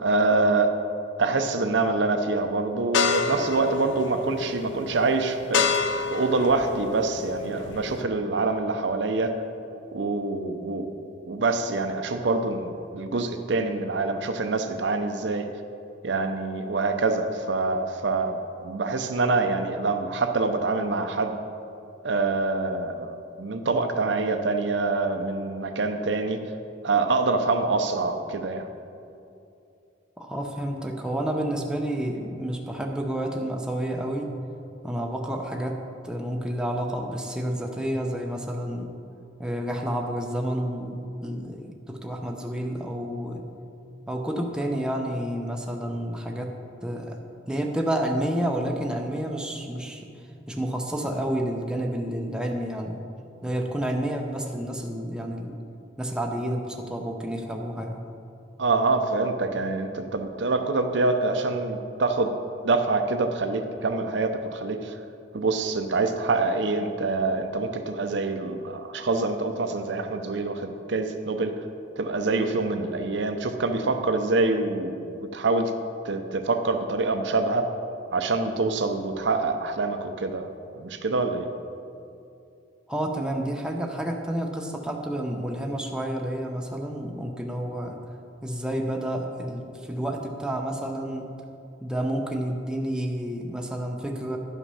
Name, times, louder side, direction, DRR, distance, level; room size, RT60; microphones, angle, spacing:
voice 1, 0.0-0.8 1.2-5.7 6.1-9.4 9.9-10.9 11.3-15.5 16.0-21.3 22.0-26.4 26.8-28.7 58.6-62.3 62.6-65.0 65.3-71.6 72.0-75.7 76.0-77.7 78.1-80.5 80.7-81.5, right 3 dB, 65° right, 7 dB, 0.6 m, -25 dB
sound 1, 2.9-8.0, left 5 dB, 70° left, 0.6 m, -28 dB
voice 2, 30.2-34.3 34.8-38.9 39.4-43.5 44.1-47.2 47.5-50.1 50.5-53.0 53.4-55.6 56.0-58.1 82.9-88.0 88.4-91.3 91.8-94.4, right 1 dB, 5° right, 1 dB, 0.6 m, -30 dB
11.5 x 5.9 x 5.5 m, 2.6 s
head